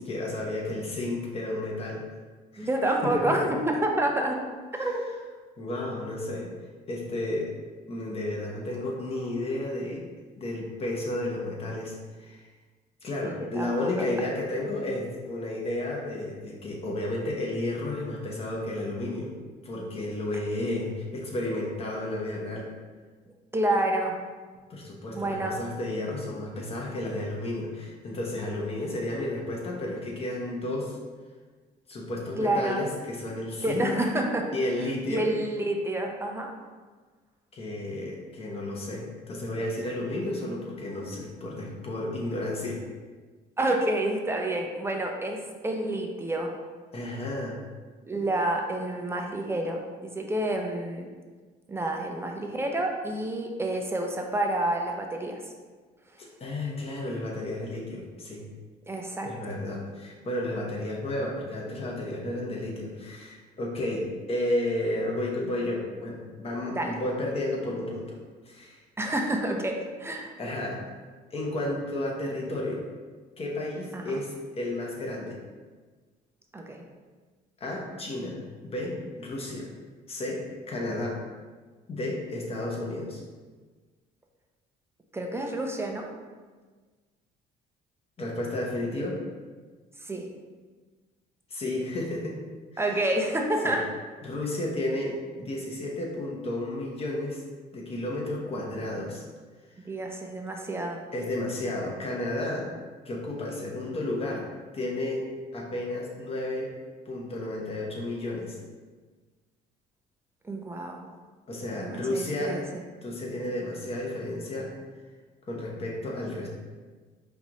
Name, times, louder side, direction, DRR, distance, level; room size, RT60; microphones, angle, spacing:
voice 1, 0.0-2.0 2.5-3.5 4.8-4.9 5.6-6.5 6.9-7.5 7.9-10.0 10.3-12.5 13.0-19.3 19.6-22.7 24.7-31.0 31.9-34.0 34.5-35.3 37.5-42.8 46.9-47.6 56.4-58.4 59.2-68.1 68.4-68.8 70.4-70.8 71.3-72.8 73.4-75.4 77.6-79.7 80.1-81.2 81.9-83.2 88.2-89.2 91.5-92.4 92.7-93.0 93.6-93.8 94.2-97.4 97.7-99.2 101.1-102.7 103.0-104.5 104.7-105.3 105.5-106.7 107.0-108.6 111.5-112.6 113.0-114.7 115.5-116.5, left 1 dB, 35° left, -2 dB, 1.0 m, -32 dB
voice 2, 2.6-4.5 4.8-5.1 13.2-14.1 23.5-24.2 25.1-25.6 32.4-32.8 33.6-34.5 35.1-36.5 43.6-45.4 45.6-46.5 48.1-51.1 51.7-55.4 58.9-59.6 66.7-67.0 69.0-70.3 73.9-74.2 76.5-76.8 85.1-86.1 90.0-90.3 92.8-93.9 99.9-101.0 110.4-111.0 111.8-112.6, right 1 dB, 15° right, 2 dB, 0.5 m, -29 dB
5.3 x 2.6 x 3.0 m, 1.4 s
cardioid pair, 110°, 17 cm